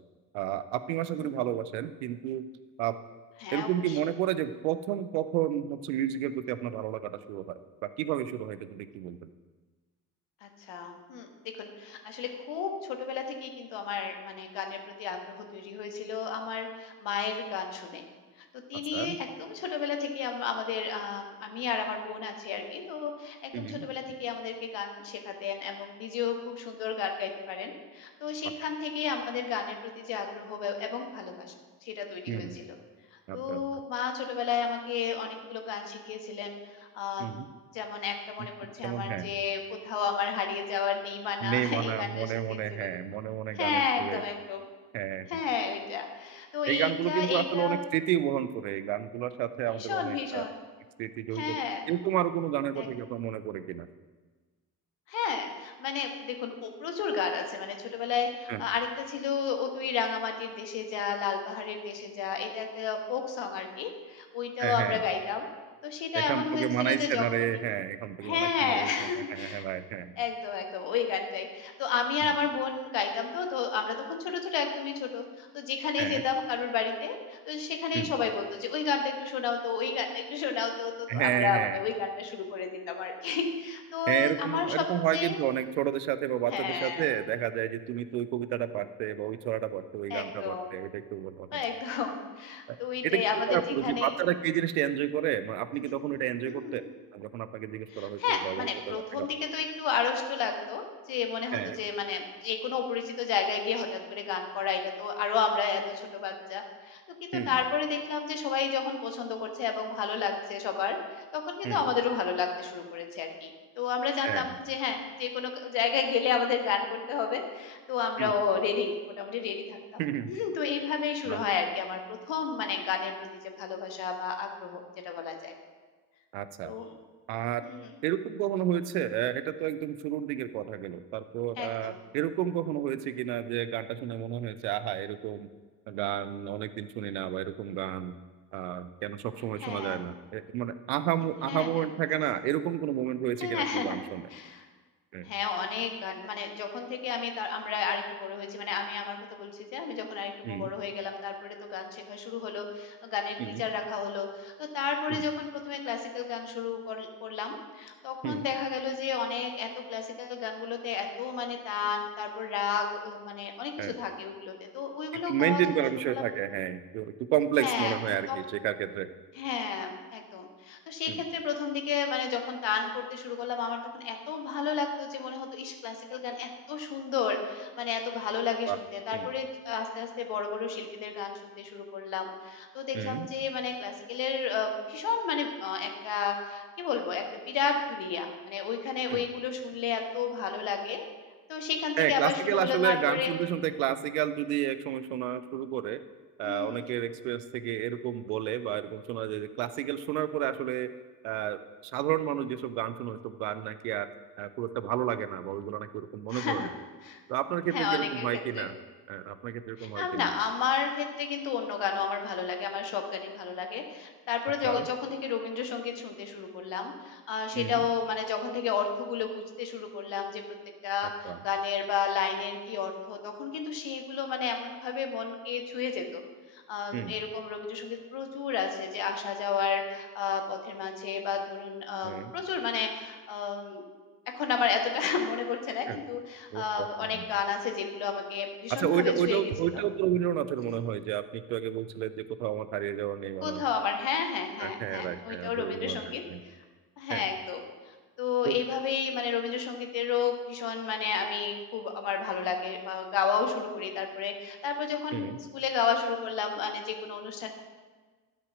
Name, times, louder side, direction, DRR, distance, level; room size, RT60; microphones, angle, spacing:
voice 1, 0.3-2.4 2.8-2.9 3.5-9.3 18.9-19.2 23.5-23.9 32.3-32.6 33.3-33.6 37.2-37.5 38.8-39.3 41.4-44.2 44.9-45.3 46.7-50.4 51.0-51.6 51.9-53.9 58.5-58.6 64.6-65.0 66.1-68.9 69.3-70.1 76.0-76.2 77.9-78.1 81.1-81.8 84.1-91.6 92.7-92.8 93.0-96.8 97.1-99.3 101.5-101.8 107.3-107.6 111.6-111.9 114.2-114.5 118.2-118.3 120.0-120.3 121.3-121.4 126.3-126.7 127.3-127.6 128.0-135.5 135.9-138.1 138.5-144.2 145.1-145.3 150.4-150.7 153.4-153.6 155.1-155.2 158.2-158.5 163.8-163.9 165.3-169.1 171.1-171.2 178.7-178.8 179.1-179.3 182.9-183.3 189.1-189.2 192.0-196.0 196.4-200.9 201.2-201.6 201.9-204.1 204.4-206.7 207.3-208.7 209.1-210.3 214.6-214.9 217.5-217.9 221.2-221.4 226.9-227.1 232.0-232.3 235.9-236.0 236.5-236.6 237.1-237.2 238.8-243.6 244.6-246.0 246.3-246.4 247.1-247.2 248.4-248.6 255.1-255.4, right 12 dB, 75° right, 14 dB, 0.6 m, -31 dB
voice 2, 3.4-4.0 10.4-11.3 11.6-18.0 18.7-31.5 31.8-32.8 33.3-37.4 37.7-42.9 43.5-44.6 45.3-47.8 49.8-50.5 51.3-51.8 52.8-52.9 55.1-65.5 65.8-67.3 68.2-69.7 70.2-84.7 85.1-85.4 86.5-87.0 90.1-90.7 91.5-93.5 93.8-94.2 95.8-95.9 96.4-96.8 97.9-123.1 123.4-125.5 126.6-126.9 127.6-127.9 131.6-132.0 139.6-140.0 141.5-141.8 142.2-142.3 143.4-144.0 144.3-144.6 145.2-166.2 167.6-168.4 169.3-191.0 191.5-193.3 196.4-196.8 206.3-206.7 207.0-207.2 207.7-208.3 208.5-208.7 209.8-220.4 220.8-226.2 226.5-233.8 234.3-239.8 240.7-240.8 243.4-246.5 247.0-247.6 248.2-257.5, left 7 dB, 65° left, 5 dB, 1.4 m, -32 dB
12.5 x 5.2 x 6.0 m, 1.3 s
hypercardioid pair, 45°, 47 cm